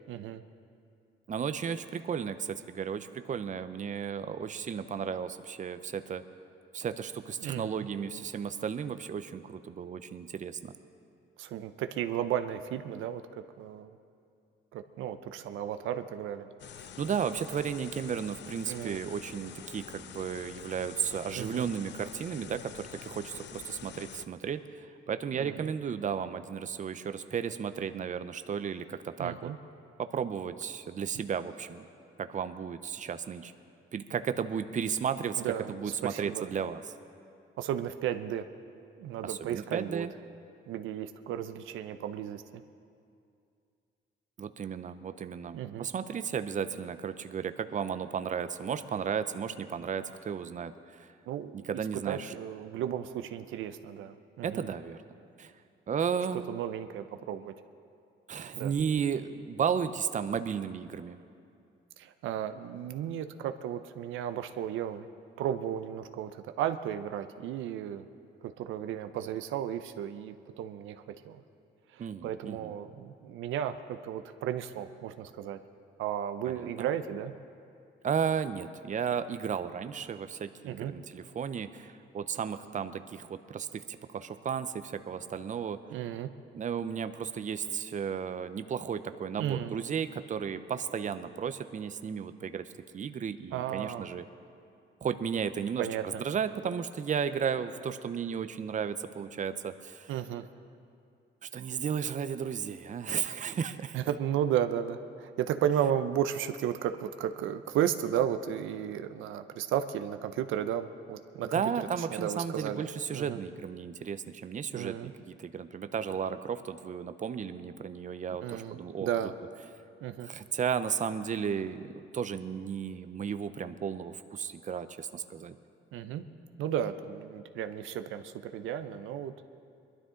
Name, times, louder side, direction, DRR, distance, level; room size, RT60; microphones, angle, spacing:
voice 1, 0.1-0.4 7.4-7.9 11.4-14.0 14.7-16.5 18.7-19.0 21.3-21.6 25.3-25.7 29.2-29.6 35.4-35.7 36.0-36.5 37.6-38.5 38.8-40.1 40.7-42.6 45.5-45.9 51.3-51.6 52.1-54.7 56.5-57.5 58.6-58.7 62.0-65.1 65.4-68.1 68.4-71.4 71.9-75.6 76.0-77.3 80.6-80.9 85.9-86.3 89.4-89.7 93.5-94.1 95.8-96.2 100.1-100.4 103.9-111.5 112.0-112.9 113.1-113.4 114.7-115.1 118.4-119.3 120.0-120.3 125.9-126.2 126.6-129.3, right 10 dB, 85° right, 9 dB, 0.6 m, -34 dB
voice 2, 1.3-6.2 6.7-10.7 16.8-29.5 30.0-31.9 32.2-33.5 33.9-36.8 39.2-40.1 44.4-51.1 51.5-52.3 54.4-55.0 55.4-55.5 55.9-56.5 58.3-61.2 72.0-72.7 76.4-76.9 78.0-83.8 84.1-85.8 86.5-94.3 95.0-100.1 101.4-104.0 111.4-119.1 120.2-125.6, right 7 dB, 40° right, 11 dB, 0.6 m, -34 dB
sound 1, 16.6-24.3, left 10 dB, 60° left, 0.5 m, -47 dB
21.0 x 12.5 x 3.8 m, 2.4 s
cardioid pair, 90°, 20 cm